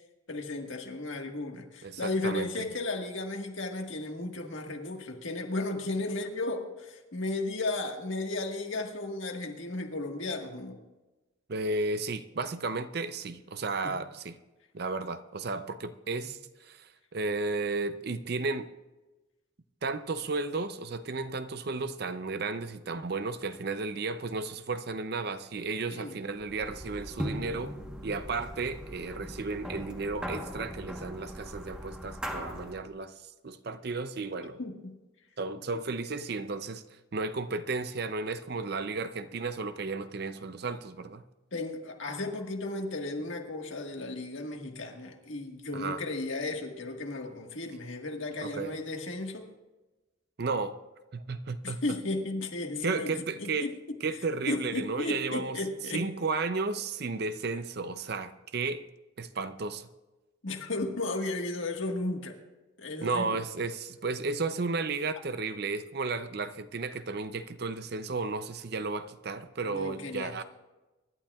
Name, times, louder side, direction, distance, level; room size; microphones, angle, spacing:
voice 1, 0.3-10.8 13.8-13.9 25.9-26.1 34.6-34.9 41.5-49.5 51.6-54.0 54.5-56.1 60.4-62.4 62.8-63.4 69.7-70.4, left 2 dB, 70° left, 1.6 m, -34 dB
voice 2, 1.8-2.7 11.5-14.4 14.7-18.7 19.8-27.7 28.0-33.1 33.4-34.6 35.4-36.8 37.1-41.2 45.7-46.0 48.4-48.7 50.4-50.8 51.1-51.8 52.8-53.7 54.0-55.6 55.9-58.8 59.2-59.9 63.0-70.4, right 3 dB, 50° right, 0.6 m, -33 dB
sound 1, 26.3-32.8, equal, 5° right, 1.1 m, -39 dB
24.5 x 11.5 x 2.4 m
head